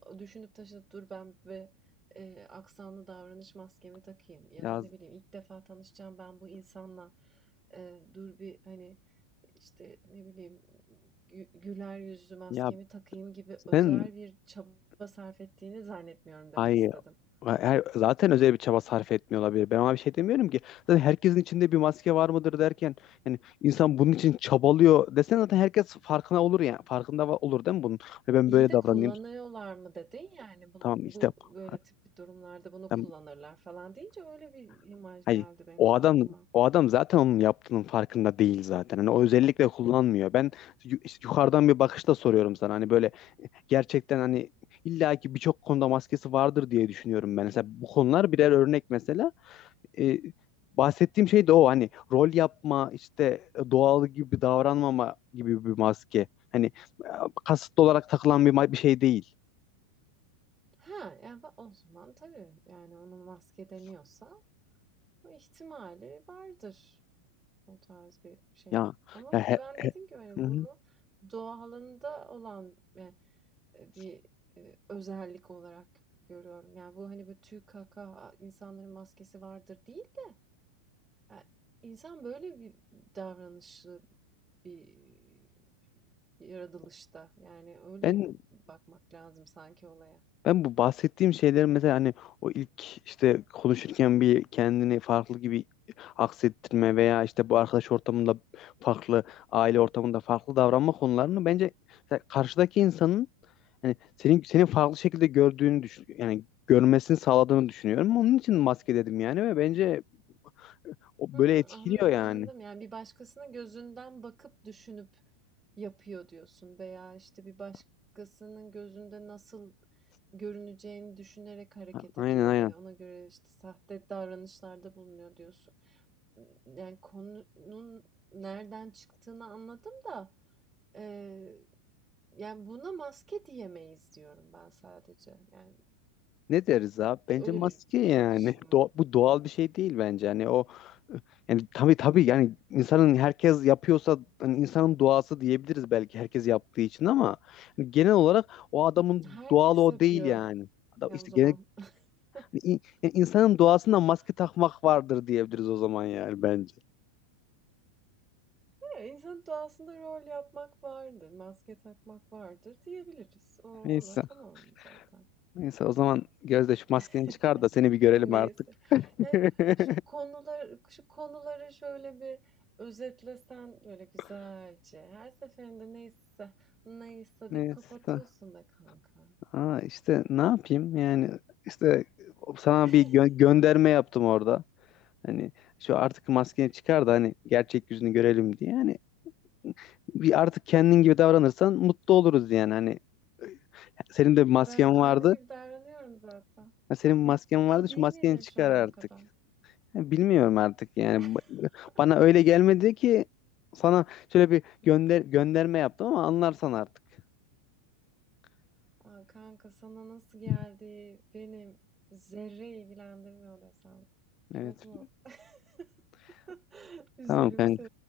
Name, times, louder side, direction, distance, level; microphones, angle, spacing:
voice 1, 0.0-1.7 2.1-9.0 9.6-17.1 28.5-36.4 60.8-64.4 65.2-67.0 67.7-73.4 73.7-74.2 74.6-75.9 76.3-80.4 81.3-81.5 81.8-84.1 84.6-85.5 86.4-88.2 88.5-90.2 111.3-115.2 115.8-117.9 118.1-126.0 126.4-128.0 128.3-130.3 130.9-131.7 132.3-135.8 137.3-137.8 138.2-138.8 149.2-150.5 151.1-152.1 152.3-152.5 158.8-165.3 166.9-167.5 168.0-169.4 169.8-179.3 182.8-183.3 194.7-196.7 197.2-197.4 197.6-199.3 201.2-201.6 209.0-211.8 212.1-214.1 214.5-215.9 216.5-217.9, right 5 dB, 15° right, 1.9 m, -46 dB
voice 2, 13.7-14.0 16.6-17.0 17.4-29.1 30.8-31.3 32.9-33.0 35.3-35.4 35.8-36.3 36.5-43.3 43.7-44.5 44.8-49.7 50.0-50.3 50.8-56.3 56.5-59.3 68.7-69.9 70.4-70.7 88.0-88.3 90.4-95.6 96.0-103.3 103.8-106.4 106.7-110.0 110.6-112.5 122.2-122.7 136.5-141.2 141.5-149.2 149.5-150.6 151.0-151.5 152.6-152.8 153.0-156.7 163.8-164.0 164.8-165.0 165.6-168.5 168.9-170.0 177.5-177.7 178.1-178.2 179.5-181.4 181.7-184.6 185.2-185.5 185.8-189.0 189.6-193.0 193.4-195.4 196.9-198.9 199.9-203.2 203.7-206.9 214.5-214.7 217.3-217.8, left 13 dB, 35° left, 0.4 m, -25 dB
figure-of-eight pair, 90°, 0 cm